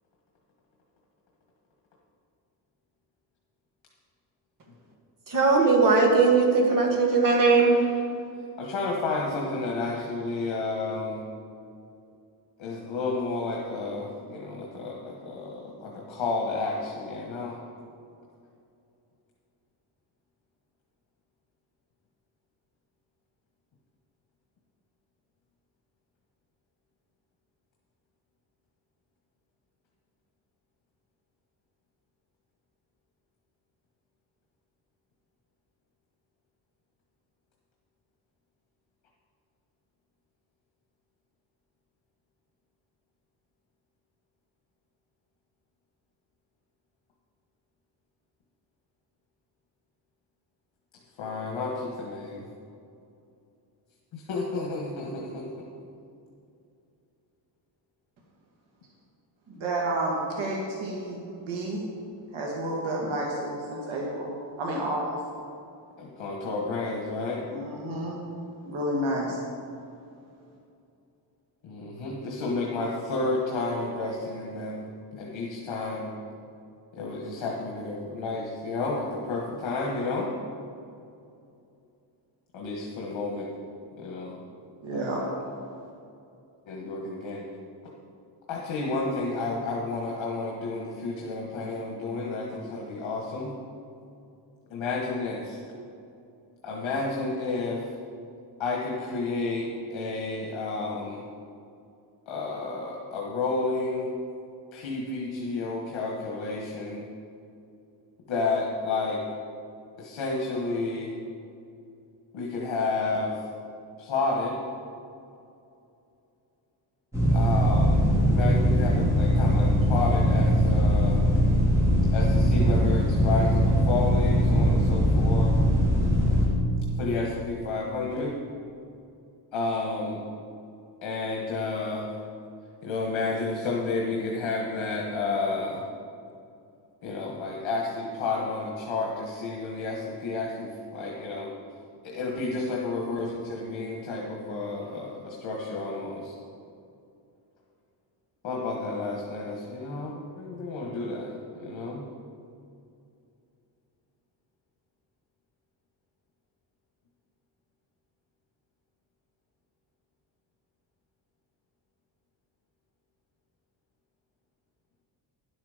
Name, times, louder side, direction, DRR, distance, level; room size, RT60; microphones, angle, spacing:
voice 1, 5.3-7.9, right 4 dB, 45° right, 1 dB, 1.8 m, -19 dB
voice 2, 8.6-11.2 12.6-17.6 51.2-52.5 54.1-55.7 66.0-67.4 71.6-76.1 76.9-80.3 82.5-83.5 84.0-84.4 84.9-85.2 86.7-87.5 87.8-87.9 88.5-93.5 94.7-95.6 96.6-97.9 98.6-101.2 102.3-104.1 104.7-107.1 108.3-109.2 110.0-111.1 112.3-113.4 114.0-114.6 117.3-118.0 118.3-121.2 122.1-125.5 127.0-128.3 129.5-130.2 131.0-132.1 132.8-135.8 137.0-141.5 142.0-146.3 148.4-152.1, left 3 dB, 75° left, -2 dB, 1.6 m, -31 dB
voice 3, 59.5-61.2 61.5-61.8 62.3-64.3 64.6-65.2 67.5-68.3 68.6-69.4 84.8-85.2, right 1 dB, 90° right, -2 dB, 1.8 m, -30 dB
sound 1, 117.1-126.5, equal, 5° right, 2.3 m, -21 dB
11.0 x 8.3 x 5.1 m, 2.6 s
cardioid pair, 150°, 46 cm